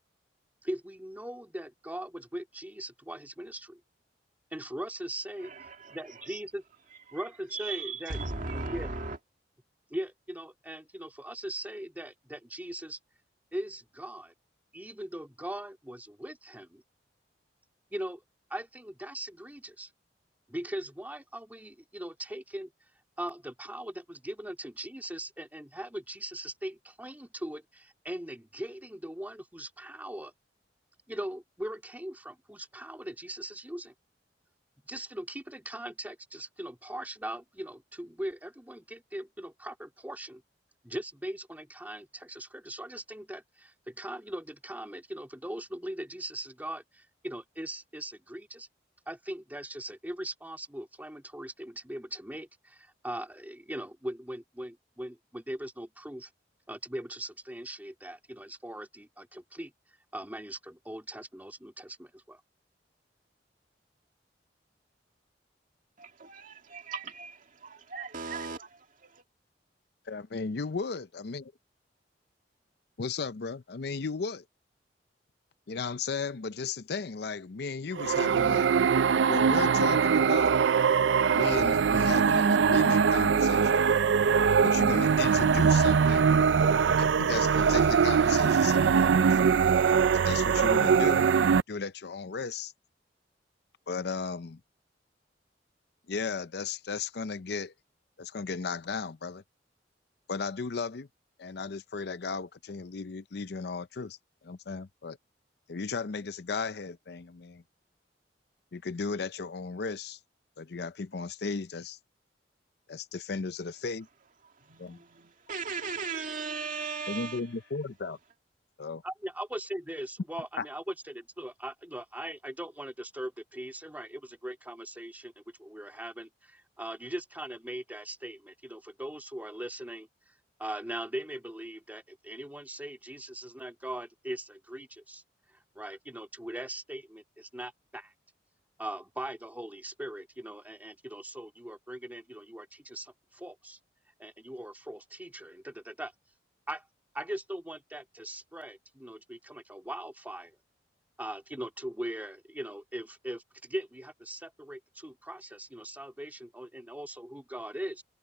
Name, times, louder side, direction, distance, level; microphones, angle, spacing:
voice 1, 0.6-3.8 4.5-5.5 5.9-6.6 7.1-8.2 8.7-8.9 9.9-13.0 13.5-14.3 14.7-16.8 17.9-18.2 18.5-19.9 20.5-22.7 23.2-30.3 31.1-33.9 34.8-40.4 40.8-48.7 49.0-56.3 56.7-59.7 60.1-62.4 119.0-130.3 130.6-135.2 135.5-138.1 138.8-143.8 144.2-146.1 146.7-146.9 147.1-150.6 151.2-158.0, right 1 dB, 10° right, 3.4 m, -40 dB
voice 2, 5.4-6.4 7.1-9.2 66.0-69.2 114.4-117.5, right 4 dB, 50° right, 2.2 m, -38 dB
voice 3, 70.1-71.5 73.0-74.4 75.7-78.8 79.3-80.6 81.3-83.7 84.6-86.3 87.0-89.4 90.1-91.3 91.7-92.7 93.9-94.6 96.1-97.7 98.2-99.4 100.3-101.1 101.4-104.2 104.4-105.2 105.7-107.6 108.7-110.2 110.6-112.0 112.9-114.1 114.8-115.0 117.1-118.2 118.8-119.0 120.6-120.7, left 4 dB, 65° left, 0.6 m, -35 dB
sound 1, 78.0-91.6, right 6 dB, 85° right, 0.4 m, -22 dB
head